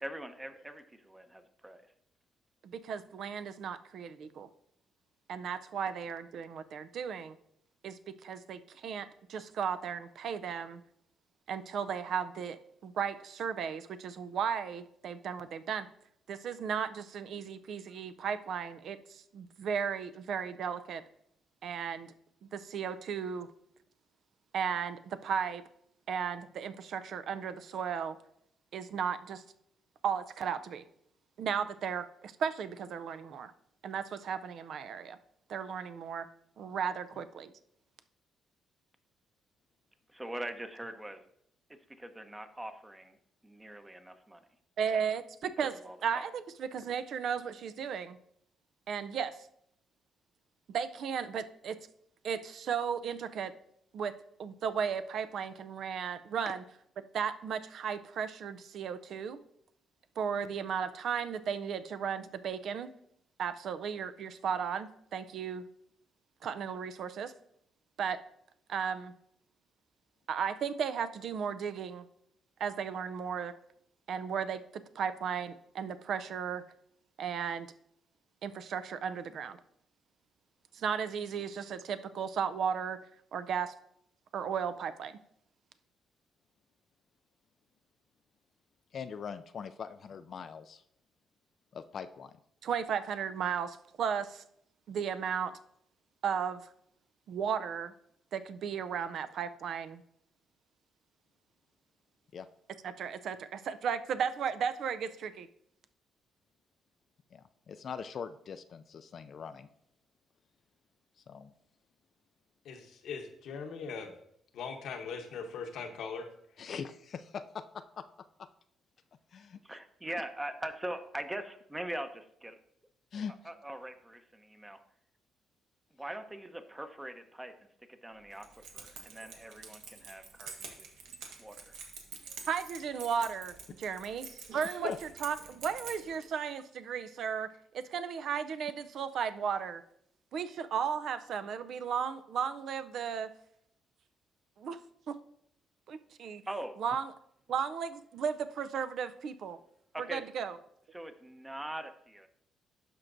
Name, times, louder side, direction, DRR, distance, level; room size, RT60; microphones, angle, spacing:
voice 1, 0.0-1.8 40.1-41.2 42.0-43.2 43.4-44.5 45.6-46.3 119.6-122.6 123.4-124.8 125.9-127.5 127.9-130.9 131.4-131.7 146.5-146.8 149.9-150.2 150.9-152.3, right 1 dB, 15° right, 8 dB, 0.8 m, -42 dB
voice 2, 2.6-4.5 5.3-7.4 7.8-10.8 11.5-15.9 16.3-21.0 21.6-22.1 22.4-23.5 24.5-25.6 26.1-28.2 28.7-29.4 30.0-30.8 31.4-33.5 33.8-35.2 35.5-36.3 36.6-37.5 44.8-45.7 46.0-48.2 48.9-49.4 50.7-51.8 52.2-53.5 53.9-56.6 57.1-59.4 60.2-62.9 63.4-65.7 66.4-67.3 68.0-68.2 68.7-69.1 70.3-72.0 72.6-73.5 74.1-76.6 77.2-77.7 78.4-79.6 80.7-83.0 83.3-83.7 84.3-85.2 92.6-94.4 94.9-95.5 96.2-96.6 97.3-97.9 98.3-100.0 102.8-105.5 132.5-134.9 135.2-137.5 137.7-139.8 140.3-143.3 144.6-144.8 145.1-145.2 145.9-146.4 146.8-147.1 147.5-149.6 150.0-150.6, right 7 dB, 65° right, 12 dB, 0.5 m, -35 dB
voice 3, 88.9-90.8 91.7-92.4 102.3-102.5 107.3-109.7 111.3-111.5 116.6-117.6 118.0-118.1 119.3-119.6 123.1-123.3 134.8-135.0, left 6 dB, 55° left, 10 dB, 0.3 m, -41 dB
voice 4, 112.6-114.1 114.5-116.3, left 5 dB, 75° left, 5 dB, 1.0 m, -40 dB
Keys jangling, 128.3-136.3, right 5 dB, 90° right, 1.2 m, -47 dB
12.0 x 4.5 x 2.6 m, 0.72 s
cardioid pair, 90°, 0 cm